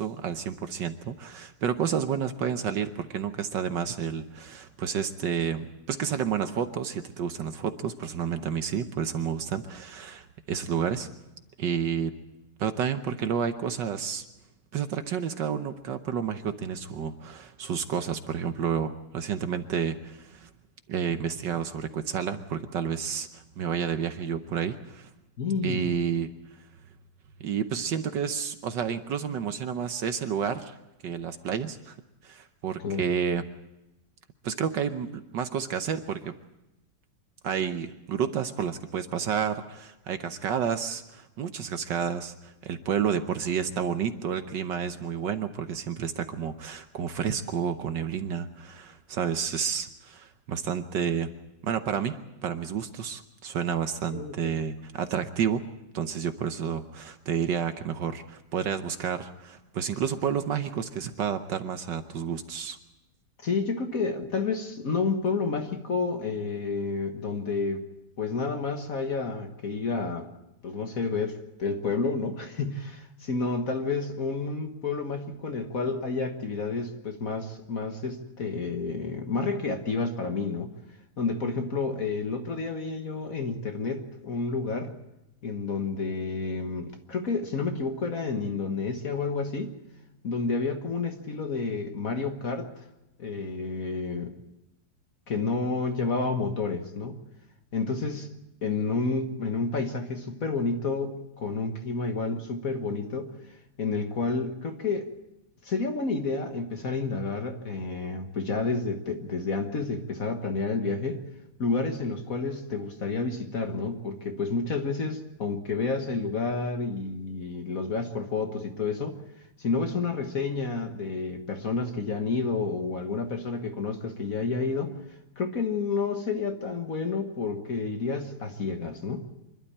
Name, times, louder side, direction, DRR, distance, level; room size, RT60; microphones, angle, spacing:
voice 1, 0.0-11.1 11.6-12.1 12.6-14.2 14.7-20.5 20.9-25.1 25.6-26.3 27.4-30.7 31.0-31.9 32.2-33.4 34.4-36.3 37.4-51.3 51.6-55.6 55.9-62.8, right 7 dB, 65° right, 9 dB, 1.4 m, -30 dB
voice 2, 25.4-25.9 32.8-33.0 54.1-54.4 63.4-67.8 68.2-70.3 70.6-80.7 81.2-84.9 85.4-89.7 90.2-92.8 93.2-94.3 95.3-97.2 97.7-98.3 98.6-103.3 103.8-105.1 105.6-111.2 111.6-119.2 119.6-125.0 125.4-129.3, left 4 dB, 45° left, 5 dB, 1.6 m, -30 dB
26.0 x 12.0 x 8.6 m, 0.94 s
omnidirectional pair, 2.3 m